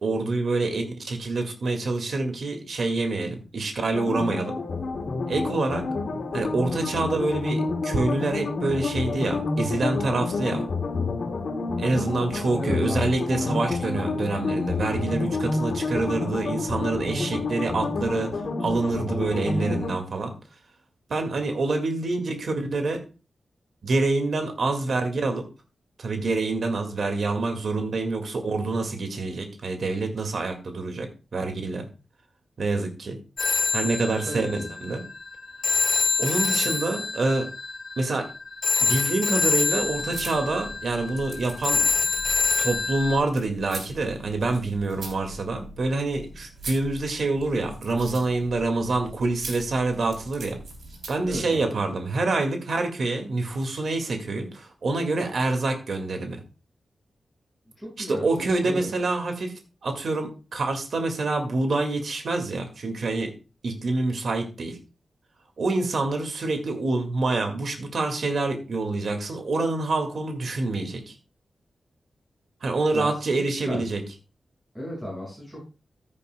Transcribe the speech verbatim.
orduyu böyle elit şekilde tutmaya çalışırım ki şey yemeyelim, işgale uğramayalım. Ek olarak hani Orta Çağ'da böyle bir köylüler hep böyle şeydi ya, ezilen taraftı ya. En azından çoğu köy, özellikle savaş dönem, dönemlerinde vergiler üç katına çıkarılırdı. İnsanların eşekleri, atları alınırdı böyle ellerinden falan. Ben hani olabildiğince köylülere gereğinden az vergi alıp, tabii gereğinden az vergi almak zorundayım yoksa ordu nasıl geçinecek? Hani devlet nasıl ayakta duracak vergiyle? Ne yazık ki. Her ne kadar sevmesem de. Onun dışında e, mesela bildiğim kadarıyla Orta Çağ'da yani bunu yapan toplum vardır illaki de hani ben bilmiyorum varsa da böyle hani şu günümüzde şey olur ya, Ramazan ayında Ramazan kolisi vesaire dağıtılır ya. Ben de Evet. şey yapardım, her aylık her köye, nüfusu neyse köyün, ona göre erzak gönderimi. Çok İşte güzel o fikir. köyde Evet. mesela hafif atıyorum, Kars'ta mesela buğday yetişmez ya, çünkü hani iklimi müsait değil. O insanları sürekli un, maya, bu, bu tarz şeyler yollayacaksın. Oranın halkı onu düşünmeyecek. Hani ona Ya rahatça süper. erişebilecek. Evet abi, aslında çok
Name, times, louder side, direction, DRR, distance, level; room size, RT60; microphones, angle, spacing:
voice 1, 0.0-4.6 5.3-5.8 6.3-10.6 11.8-18.3 18.6-20.3 21.1-23.0 23.8-25.5 26.0-31.9 32.6-33.2 33.7-35.0 36.2-37.5 38.0-38.3 38.8-41.9 42.6-50.6 51.1-56.4 58.0-59.5 59.8-63.3 63.6-64.8 65.6-71.1 72.6-74.0, right 3 dB, 60° right, 4 dB, 2.0 m, -26 dB
sound 1, 3.9-19.9, left 3 dB, 65° left, 2.4 m, -28 dB
voice 2, 12.6-13.1 13.4-13.6 34.0-34.7 51.2-51.8 57.8-58.9 72.9-73.8 74.7-75.6, equal, 10° right, -4 dB, 5.8 m, -35 dB
Telephone, 33.4-43.2, left 4 dB, 40° left, 3.4 m, -26 dB
sound 2, 39.7-51.4, right 2 dB, 80° right, 3.2 m, -41 dB
14.0 x 9.8 x 2.2 m, 0.32 s
wide cardioid pair, 130°, 0 cm